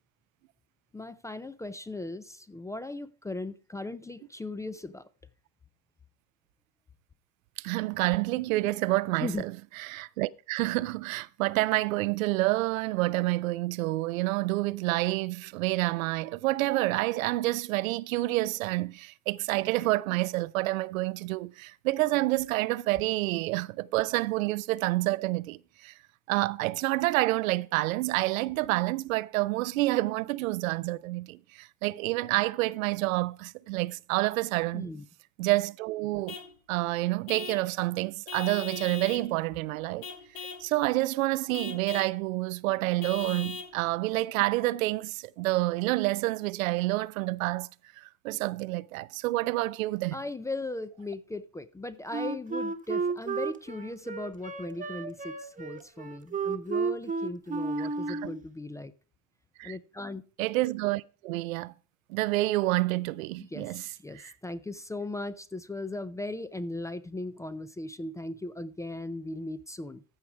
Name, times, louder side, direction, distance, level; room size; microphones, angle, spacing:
voice 1, 0.9-5.1 9.2-9.4 34.7-35.0 50.1-58.9 59.6-60.2 63.4-70.0, left 2 dB, 10° left, 0.3 m, -38 dB
voice 2, 7.6-9.5 9.8-25.9 26.3-34.9 35.4-36.4 36.7-40.1 40.6-47.7 48.0-50.1 57.8-58.2 59.6-59.7 60.4-61.7 62.1-63.8 64.1-64.3, right 19 dB, 85° right, 0.5 m, -28 dB
Vehicle horn car horn honking / Truck, 36.3-36.5 37.3-37.7 38.3-39.3 40.0-40.7 41.5-42.2 43.0-43.7, left 5 dB, 90° left, 1.9 m, -39 dB
Wind instrument woodwind instrument, 52.1-58.4, right 4 dB, 20° right, 1.0 m, -32 dB
14.5 x 4.9 x 4.6 m
hypercardioid pair, 90°, 40 cm